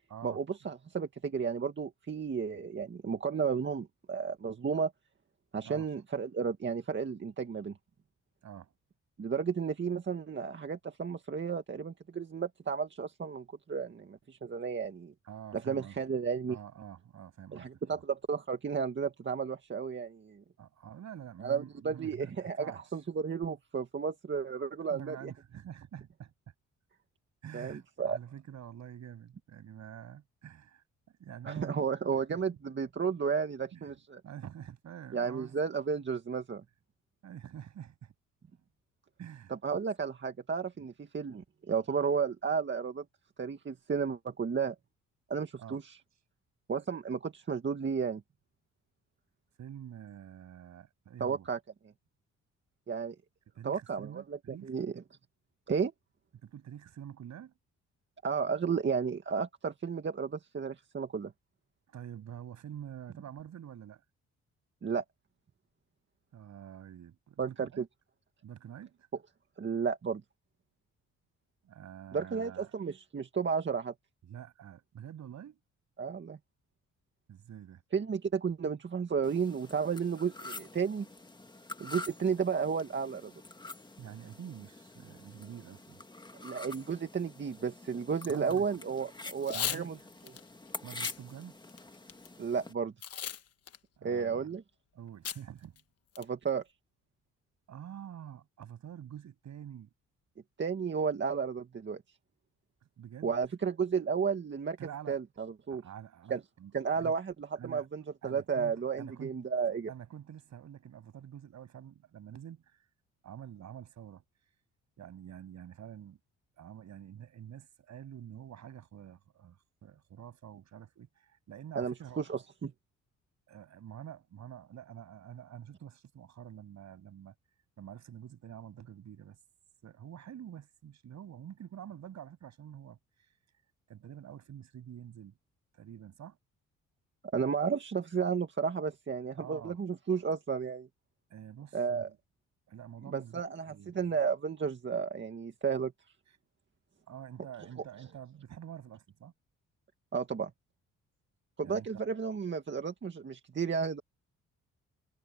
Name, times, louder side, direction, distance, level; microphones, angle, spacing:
voice 1, 0.2-4.9 5.5-7.8 9.2-15.1 15.5-16.6 17.5-20.4 21.4-25.3 27.5-28.2 31.5-34.2 35.1-36.6 39.6-43.1 43.4-44.7 45.3-46.0 46.7-48.2 51.2-51.6 52.9-53.2 53.6-54.9 55.7-55.9 58.2-61.3 64.8-65.0 67.4-67.8 69.6-70.2 72.1-73.9 76.0-76.4 77.9-81.1 81.8-83.3 86.4-90.0 92.4-92.9 94.0-94.6 96.2-96.6 100.6-102.0 103.2-104.8 105.1-105.8 106.3-106.4 106.7-109.9 121.8-122.7 137.3-140.9 141.7-142.1 143.1-145.9 150.1-150.5 151.6-154.0, right 6 dB, 40° right, 2.0 m, -33 dB
voice 2, 8.4-8.7 15.2-16.0 16.5-18.0 20.6-22.3 22.6-22.8 24.9-26.3 27.4-32.6 33.7-34.0 34.2-35.6 37.2-38.1 39.2-39.5 40.8-40.9 45.6-45.8 49.6-51.5 53.5-54.7 56.4-57.5 61.9-64.0 66.3-67.9 68.4-69.1 71.6-72.7 74.2-75.6 77.3-77.8 84.0-86.0 88.3-88.8 89.5-90.1 90.8-91.6 94.0-94.5 94.9-95.8 97.7-99.9 103.0-103.3 104.8-105.2 105.7-107.1 107.6-107.9 108.2-109.4 109.9-112.8 113.2-114.2 115.0-116.2 116.6-122.3 123.5-127.3 127.8-129.4 129.8-133.3 133.9-135.4 135.7-136.4 139.4-139.8 141.3-142.2 142.7-144.1 147.1-149.3 151.6-152.1, right 10 dB, 65° right, 7.7 m, -47 dB
sound 1, 79.2-92.7, left 2 dB, 15° left, 2.0 m, -47 dB
Packing tape duct tape / Tearing, 89.3-89.8 90.3-90.4 90.9-91.2 91.7-92.3 93.0-93.4 93.7-93.8 95.2-95.4 95.8-95.9 96.1-96.5, left 9 dB, 55° left, 1.3 m, -35 dB
cardioid pair, 90°, 30 cm